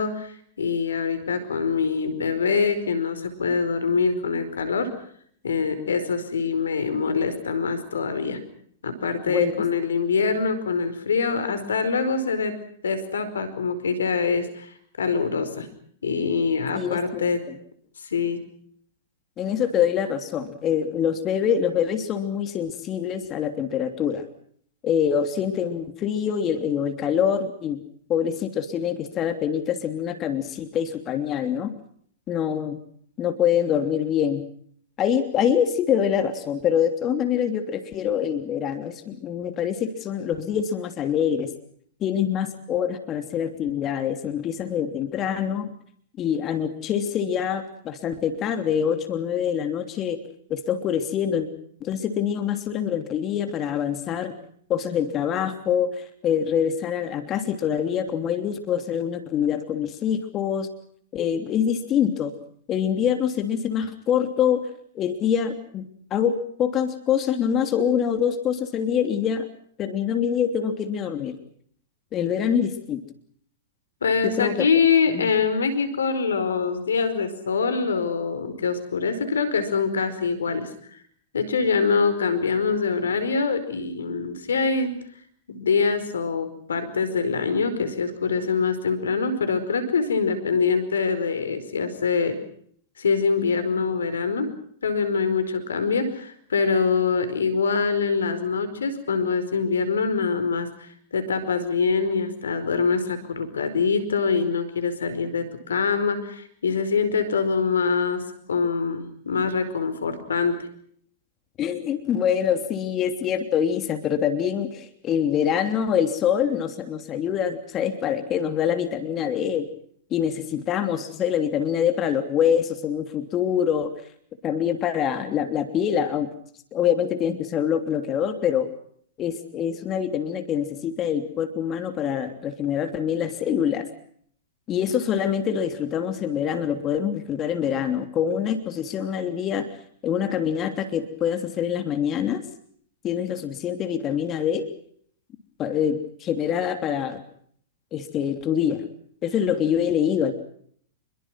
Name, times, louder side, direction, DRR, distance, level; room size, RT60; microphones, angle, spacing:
voice 1, 0.0-4.9 5.4-8.4 8.8-12.6 12.8-15.7 16.0-17.4 18.0-18.4 74.0-81.0 81.3-84.9 85.5-92.4 93.0-94.5 94.8-110.6, left 5 dB, 85° left, 11 dB, 4.8 m, -24 dB
voice 2, 9.2-9.6 16.7-17.5 19.4-24.2 24.8-27.8 28.1-31.7 32.3-32.8 33.2-34.4 35.0-41.5 42.0-45.7 46.2-50.2 50.5-51.5 51.8-54.3 54.7-60.7 61.1-62.3 62.7-64.6 64.9-65.8 66.1-69.5 69.8-71.3 72.1-73.0 74.2-74.7 75.1-75.3 111.6-119.7 120.1-123.9 124.4-126.3 126.7-128.7 129.2-133.9 134.7-139.7 140.0-142.4 143.0-144.7 145.6-147.2 147.9-148.9 149.2-150.3, left 8 dB, 30° left, 7 dB, 3.1 m, -25 dB
28.0 x 23.0 x 6.2 m, 0.63 s
hypercardioid pair, 110°, 0 cm